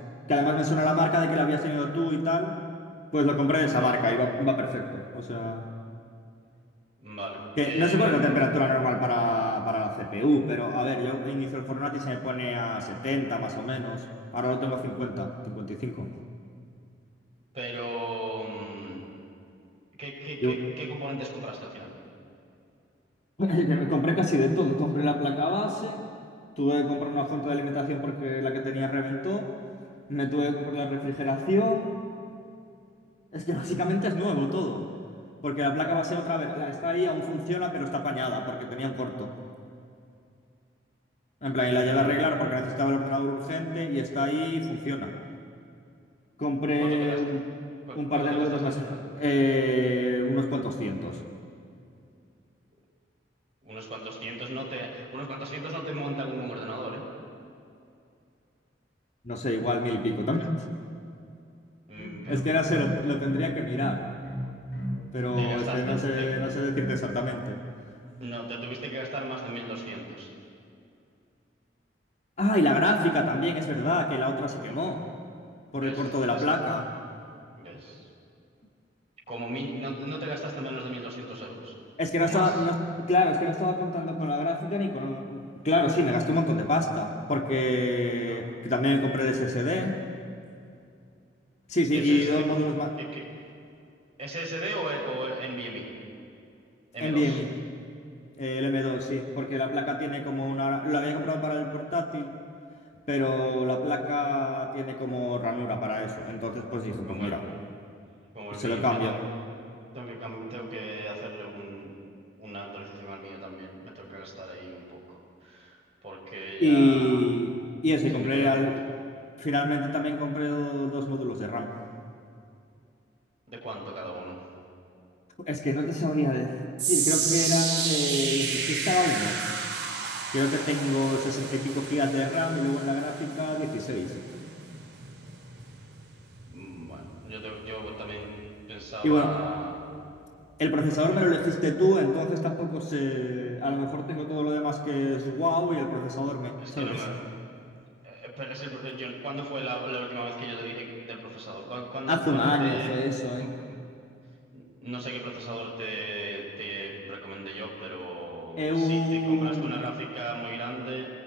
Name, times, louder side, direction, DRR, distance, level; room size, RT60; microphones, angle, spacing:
voice 1, 0.3-2.5 3.1-5.7 7.6-14.0 14.3-16.1 20.4-20.6 23.4-26.1 26.6-29.5 30.1-31.9 33.3-34.8 35.4-39.3 41.4-45.1 46.4-47.5 48.0-51.2 59.2-60.5 62.0-64.0 65.1-67.6 72.4-75.0 75.7-76.9 82.0-82.8 83.1-90.0 91.7-92.9 97.0-97.5 98.4-102.3 103.1-107.4 108.5-109.2 116.6-117.5 117.8-118.8 119.4-121.7 125.5-126.6 126.9-129.4 130.3-134.2 139.0-139.3 140.6-147.0 152.1-153.5 158.6-159.9, left 1 dB, 40° left, 3 dB, 2.1 m, -27 dB
voice 2, 3.7-4.0 7.0-8.4 17.5-19.0 20.0-21.9 41.8-42.4 46.8-47.2 47.9-49.0 53.6-57.0 61.9-62.9 65.2-66.3 68.2-70.3 74.6-75.0 75.7-76.4 77.5-78.1 79.3-81.7 82.2-82.6 88.3-88.4 91.9-92.6 93.0-93.2 94.2-95.9 96.9-97.4 107.1-107.3 108.3-109.2 109.9-111.9 112.4-115.8 116.0-117.2 118.1-118.6 123.5-124.4 136.5-138.3 138.7-139.7 141.1-141.2 146.6-147.1 148.0-152.9 153.4-153.8 154.5-161.1, right 1 dB, 35° right, -1 dB, 6.2 m, -36 dB
sound 1, 62.0-67.1, equal, 85° left, 6.8 m, -33 dB
sound 2, 126.8-139.1 139.4-139.8 140.4-140.5, right 6 dB, 65° right, 3.8 m, -32 dB
28.5 x 20.0 x 9.7 m, 2.5 s
head